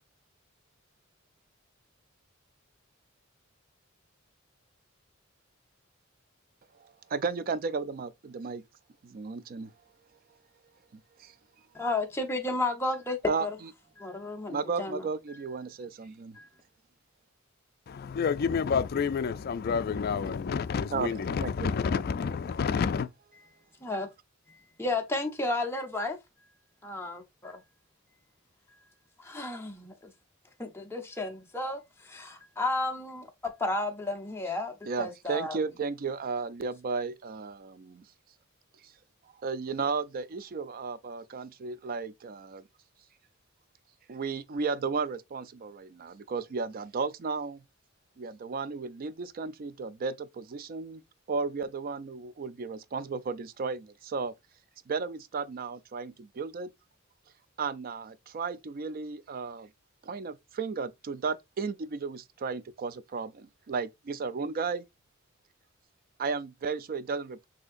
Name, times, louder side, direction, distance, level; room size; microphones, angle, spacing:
voice 1, 6.8-8.6 9.0-9.7 11.2-11.3 13.3-13.5 14.5-16.4 20.9-21.1 21.4-21.7 34.9-38.1 38.8-38.9 39.4-42.6 44.1-47.6 48.2-51.0 51.3-54.3 54.9-56.7 57.6-59.7 60.0-64.8 66.2-67.5, right 4 dB, 45° right, 0.4 m, -34 dB
voice 2, 11.7-13.6 14.0-15.1 16.4-16.5 23.8-24.1 24.5-26.2 26.8-27.6 29.2-30.1 30.6-35.6, left 2 dB, 10° left, 0.8 m, -33 dB
voice 3, 17.9-23.1, left 6 dB, 50° left, 0.4 m, -29 dB
6.2 x 2.8 x 2.5 m
head